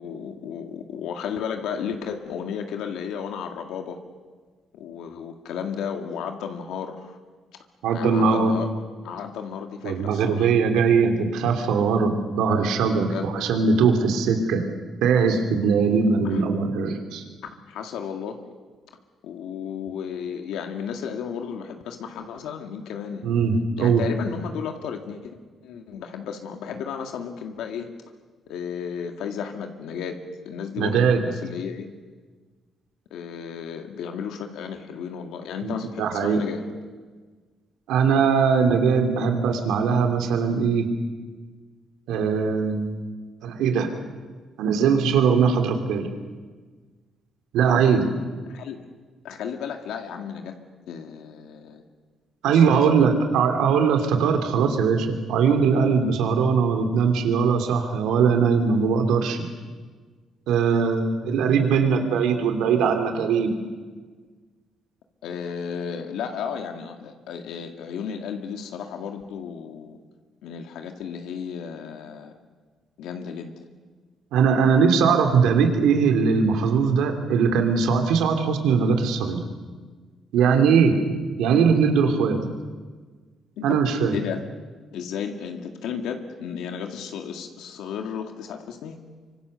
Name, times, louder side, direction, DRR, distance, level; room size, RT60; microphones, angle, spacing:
voice 1, 0.0-4.0 4.7-7.2 7.9-8.7 9.0-10.5 12.9-13.6 16.2-16.4 17.7-18.4 19.2-23.2 23.8-27.9 28.5-30.2 30.5-31.9 33.1-36.6 48.5-48.8 49.2-50.6 50.9-51.8 52.4-53.1 65.2-70.0 70.4-72.3 73.0-73.6 83.6-83.8 84.1-84.4 84.9-89.0, left 7 dB, 85° left, 4 dB, 2.0 m, -33 dB
voice 2, 7.8-8.5 9.8-14.6 15.0-17.2 23.2-24.0 30.8-31.2 35.6-35.7 36.0-36.4 37.9-40.9 42.1-42.9 43.4-43.9 44.6-46.1 47.5-48.1 52.4-59.4 60.5-63.5 74.3-79.4 80.3-81.0 81.4-82.4 83.6-84.1, right 6 dB, 90° right, 5 dB, 3.0 m, -20 dB
25.0 x 25.0 x 6.9 m, 1.4 s
cardioid pair, 115°, 0 cm